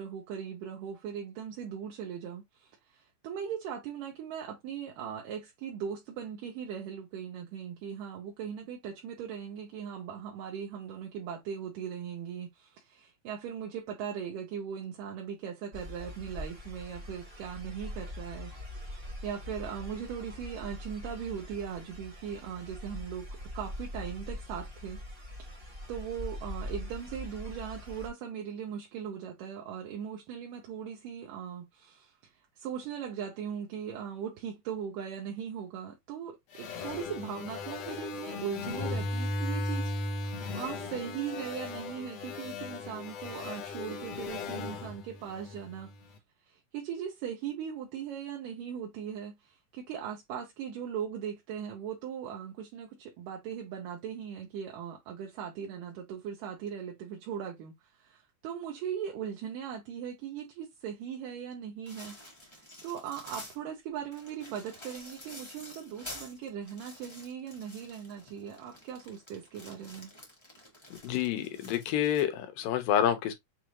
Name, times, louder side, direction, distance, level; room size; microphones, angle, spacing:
voice 1, 0.0-18.5 18.9-25.0 25.4-45.9 46.5-62.2 62.5-70.1, right 8 dB, 75° right, 2.4 m, -39 dB
sound 1, 15.7-28.1, left 1 dB, 25° right, 1.2 m, -42 dB
sound 2, 36.5-46.0, left 2 dB, 70° left, 1.5 m, -37 dB
sound 3, 61.8-63.6 64.1-72.2, left 1 dB, 50° left, 0.3 m, -49 dB
voice 2, 70.9-73.4, left 10 dB, 85° left, 2.5 m, -28 dB
6.4 x 2.6 x 2.9 m
omnidirectional pair, 3.9 m